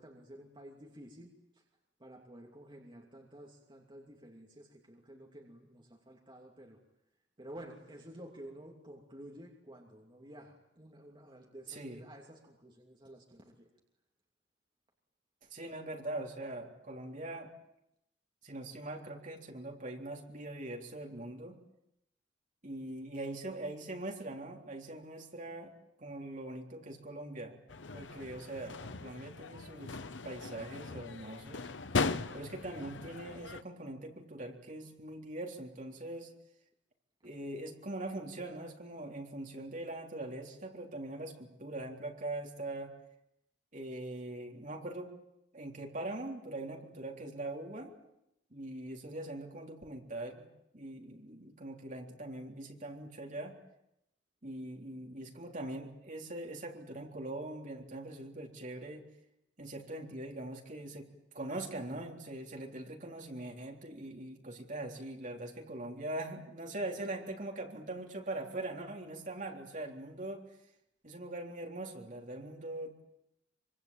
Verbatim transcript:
También ser un país difícil para poder congeniar tantas, tantas diferencias, que creo que es lo que no, nos ha faltado, pero, pero bueno, eso es lo que uno concluye cuando uno viaja, una, una, de sí. a esas conclusiones a las que uno llega. Sí, no es verdad, o sea, Colombia, si no estoy mal, creo que es el segundo país más biodiverso del mundo, y, y ahí, se, ahí se muestra, ¿no? Ahí se muestra como lo bonito que es Colombia, porque, o sea, Colombia tiene sus paisajes hermosos, pero es que también tiene ese componente cultural que es muy diverso, entonces eh, es como una función, ¿no? Es como en función de la naturaleza, pero también a las culturas. Por ejemplo, acá está, eh, no me acuerdo en qué páramo, pero hay una cultura que es la uva, y eso estoy haciendo como un documental, y, y como que la gente también visita mucho allá, y, y, y es como también ese, esa cultura en Colombia, entonces me pareció súper chévere, en cierto sentido, digamos, que se conozcan, ¿no? Se, se les dé el reconocimiento y, y cositas así. La verdad es que Colombia, no sé, a veces la gente como que apunta mucho para afuera, ¿no? Y no está mal, o sea, el mundo es un lugar muy hermoso, la verdad el mundo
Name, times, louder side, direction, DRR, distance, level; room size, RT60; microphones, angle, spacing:
voice 1, 0.0-1.6 2.0-6.8 7.4-13.7, right 1 dB, 25° right, 0 dB, 2.8 m, -52 dB
voice 2, 11.7-12.1 15.5-17.5 18.4-21.6 22.6-25.7 26.0-27.6 27.9-30.0 30.2-31.7 32.3-36.3 37.2-42.9 43.7-45.1 45.5-47.9 48.5-50.4 50.7-53.5 54.4-59.0 59.6-61.1 61.3-70.4 71.0-72.9, right 1 dB, 45° right, 2 dB, 3.6 m, -42 dB
sound 1, 27.7-33.6, left 4 dB, 85° left, 1.0 m, -38 dB
25.0 x 25.0 x 8.8 m, 0.83 s
head